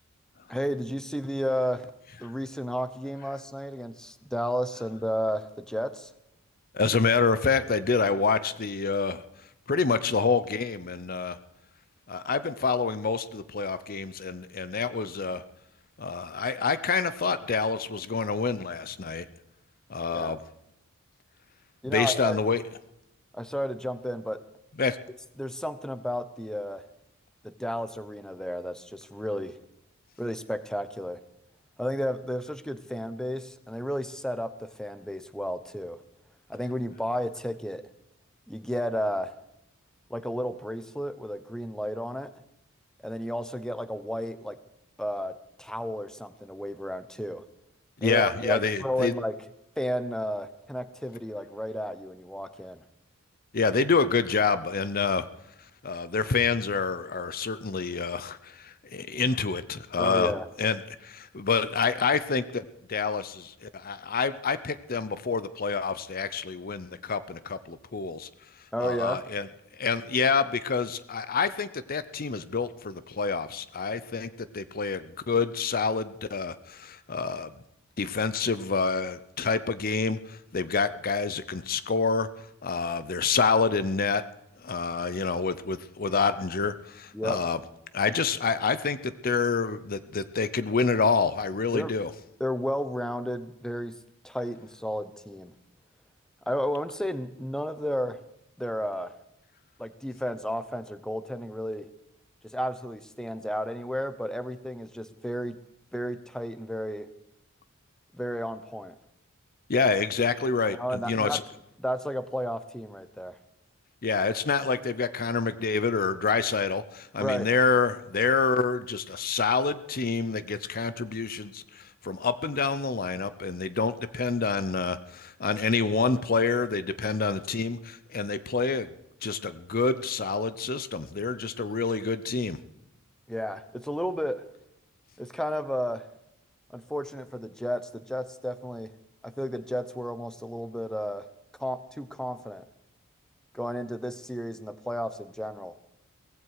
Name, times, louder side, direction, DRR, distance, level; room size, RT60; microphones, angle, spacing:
voice 1, 0.5-1.9 2.2-6.1 20.1-20.4 21.8-22.4 23.3-24.4 25.4-26.8 27.4-29.6 30.2-31.2 31.8-36.0 36.5-37.8 38.5-39.3 40.1-42.3 43.0-44.6 45.0-47.4 48.0-49.3 49.8-52.8 60.0-60.5 68.7-69.2 87.1-87.4 91.7-92.0 92.4-94.0 94.2-95.5 96.5-98.2 98.6-99.1 99.8-101.9 102.5-105.6 105.9-107.1 108.1-108.9 110.7-111.4 111.8-113.3 117.2-117.5 133.3-134.4 135.2-136.0 136.7-138.9 139.2-141.2 141.6-142.6 143.5-145.7, equal, 5° left, 12 dB, 0.8 m, -32 dB
voice 2, 6.7-9.2 9.7-11.4 12.1-15.4 16.0-19.2 19.9-20.4 21.8-22.6 24.8-25.0 48.0-49.1 53.5-55.3 55.8-60.3 60.6-68.3 68.8-69.5 69.7-77.5 78.0-82.3 82.6-84.2 84.6-87.6 87.9-92.1 109.7-111.4 114.0-128.9 129.2-132.6, left 5 dB, 45° left, 15 dB, 0.7 m, -27 dB
17.5 x 15.5 x 4.8 m, 0.83 s
head